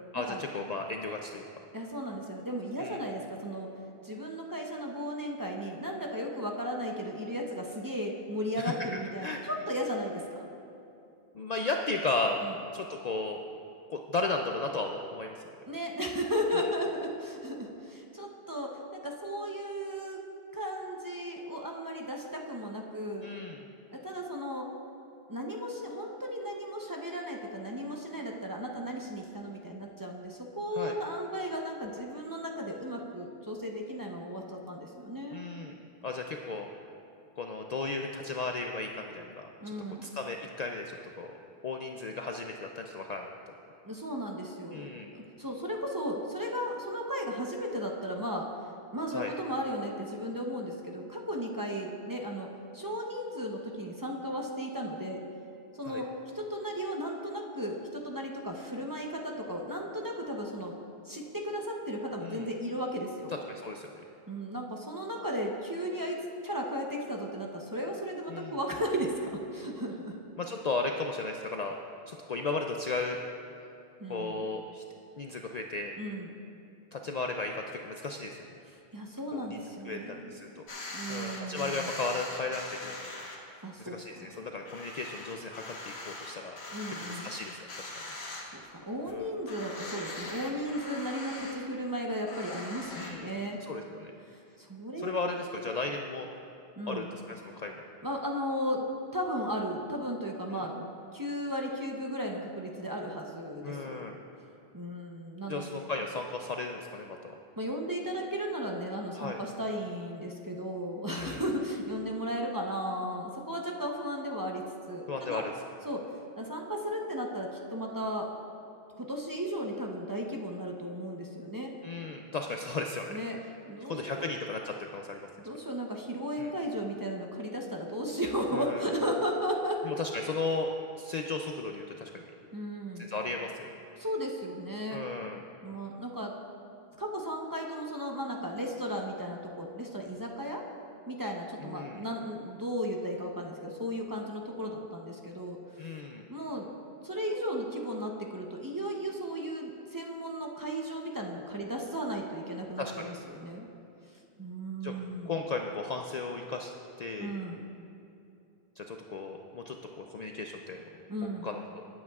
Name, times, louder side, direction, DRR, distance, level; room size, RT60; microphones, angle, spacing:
voice 1, 0.1-1.4 2.8-3.0 8.6-8.9 9.2-9.4 11.3-12.4 12.7-13.4 13.9-15.5 23.2-23.6 30.8-30.9 35.3-36.7 37.4-39.7 40.0-41.4 41.6-43.3 44.7-45.1 49.1-49.3 55.8-56.0 62.2-62.5 63.5-63.9 68.3-68.6 70.4-71.8 72.1-73.2 74.1-74.8 75.2-75.9 76.9-78.4 79.3-80.6 81.1-83.2 83.8-86.6 87.0-87.9 89.1-89.3 93.0-94.1 95.0-96.3 96.9-97.8 103.6-104.2 105.5-107.2 109.2-109.4 111.1-111.4 115.1-115.5 121.8-123.1 123.8-125.2 126.4-126.5 128.5-128.8 129.8-130.7 131.0-132.3 133.0-133.7 134.9-135.4 141.6-142.0 145.8-146.2 152.8-153.1 154.8-155.0 155.3-156.7 157.0-157.3 158.8-160.8 161.4-161.8, left 3 dB, 55° left, 3 dB, 0.5 m, -35 dB
voice 2, 1.7-3.7 4.0-10.4 12.4-12.5 15.7-20.2 20.5-23.3 23.9-24.7 25.3-35.4 39.6-40.1 43.8-44.9 45.1-48.5 48.9-52.5 52.7-55.2 55.8-56.1 56.3-60.7 61.0-63.3 64.3-70.2 74.0-74.5 76.0-76.4 78.9-80.2 80.9-81.9 83.6-84.3 86.7-87.3 88.5-93.6 94.3-95.4 96.8-97.1 98.0-98.8 99.1-104.0 104.7-105.7 107.6-115.4 115.8-116.0 116.4-118.3 119.0-121.7 123.1-123.4 123.6-124.3 125.4-129.8 132.5-133.1 134.0-135.0 135.6-136.3 137.0-140.6 141.1-145.9 146.3-146.7 147.0-153.7 154.4-155.5 157.2-157.6 161.1-161.5, equal, 25° right, 0 dB, 0.7 m, -35 dB
sound 1, 80.7-83.4 83.8-83.9 84.3-84.4 84.7-88.8 89.1-89.2 89.5-91.5 92.3-93.1, left 2 dB, 90° left, 1.5 m, -41 dB
17.5 x 8.6 x 2.4 m, 2.7 s
omnidirectional pair, 1.0 m